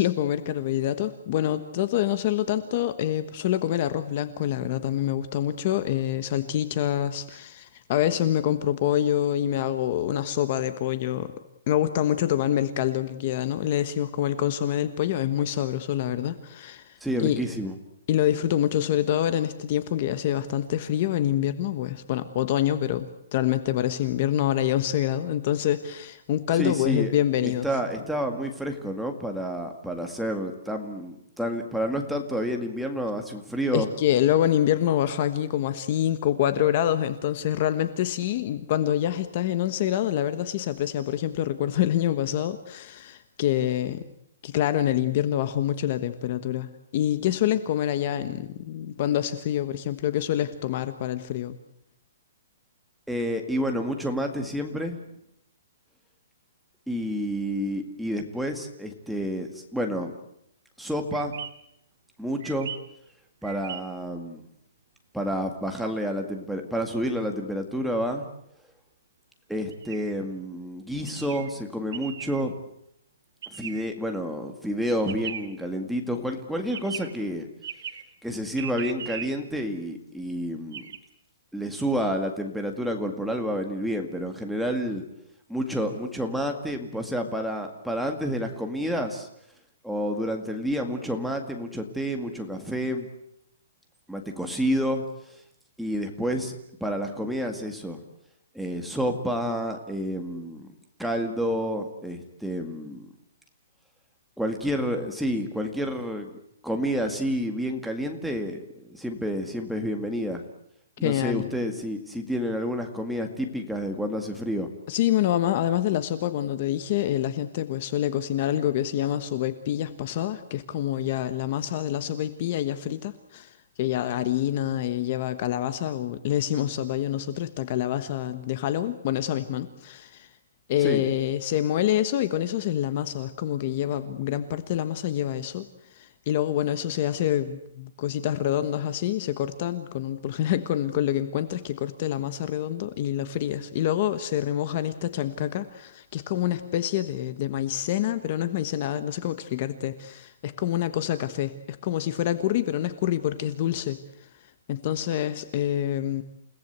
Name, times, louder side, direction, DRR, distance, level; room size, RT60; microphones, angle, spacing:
voice 1, 0.0-11.3 11.7-16.8 17.2-17.4 18.1-27.7 33.7-44.1 44.4-51.6 111.0-111.5 114.9-130.3 130.7-135.7 136.0-154.0 154.7-156.2, left 11 dB, 35° left, 11 dB, 1.2 m, -26 dB
voice 2, 17.0-17.7 26.5-27.1 27.4-33.9 53.1-55.0 56.9-60.1 60.8-61.3 62.2-62.7 63.4-64.4 65.1-68.3 69.5-72.5 73.5-77.5 78.2-80.8 81.5-85.0 85.5-89.3 89.8-93.1 94.1-95.0 95.8-98.0 98.5-100.7 101.0-103.1 104.4-106.3 106.6-110.4 111.0-114.7 130.8-131.0, equal, ahead, 3 dB, 2.0 m, -29 dB
sound 1, 61.1-61.5 62.4-62.8 63.4-63.8 69.7-70.1 71.1-71.5 71.9-72.4 73.4-73.8 75.1-75.5 76.7-77.1 77.6-78.0 78.6-79.3 80.7-81.0, right 8 dB, 50° right, 2.3 m, -37 dB
29.0 x 18.0 x 8.2 m, 0.74 s
hypercardioid pair, 175°, 0 cm